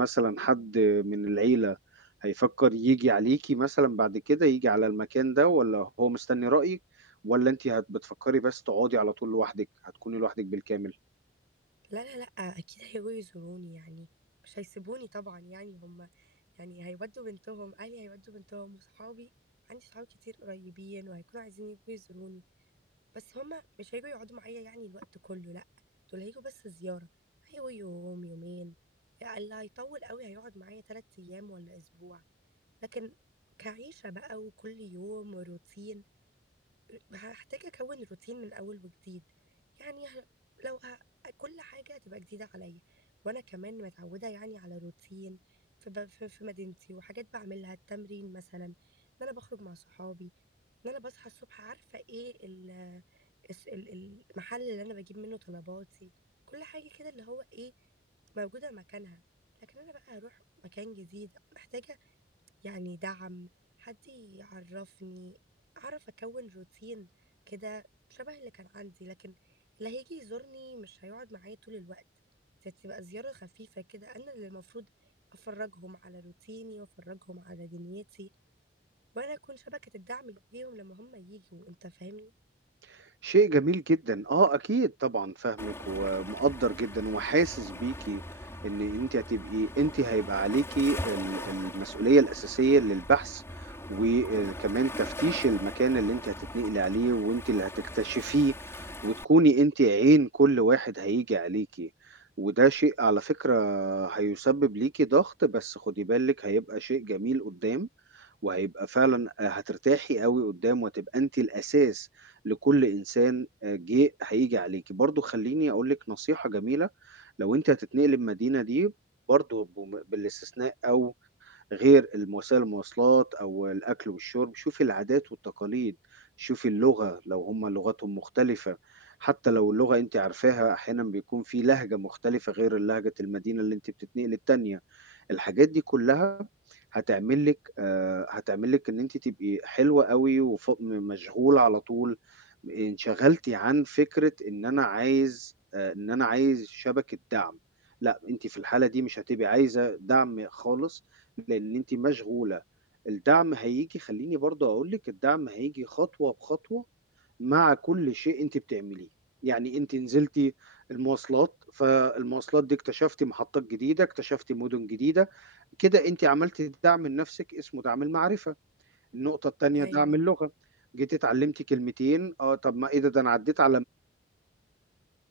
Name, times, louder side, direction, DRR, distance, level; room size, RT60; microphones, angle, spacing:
voice 1, 0.0-1.8 2.2-6.8 7.2-9.7 10.0-11.0 82.8-88.2 88.6-107.9 108.1-118.9 119.3-121.1 121.5-147.6 148.0-151.0 151.5-152.6 153.0-156.8 157.4-159.1 159.4-168.5 169.1-170.5 170.9-173.8, right 3 dB, 90° right, 0.9 m, -26 dB
voice 2, 11.9-14.1 14.4-16.1 16.6-19.3 19.7-22.4 23.1-25.6 26.1-27.1 27.5-28.8 29.2-32.2 32.8-33.2 33.6-36.0 36.9-39.2 39.8-40.3 40.6-41.0 41.2-42.8 43.2-45.4 45.8-48.8 49.2-50.3 50.8-53.0 53.5-56.1 56.5-57.7 58.3-59.2 59.7-62.0 62.6-63.5 63.8-65.4 65.8-67.1 67.5-67.8 68.1-69.4 69.8-72.0 72.6-74.9 75.3-78.3 79.1-82.3 169.8-170.2, right 1 dB, 70° right, 7.1 m, -44 dB
Waves surf, 85.6-99.2, left 1 dB, 15° left, 5.8 m, -41 dB
open air
head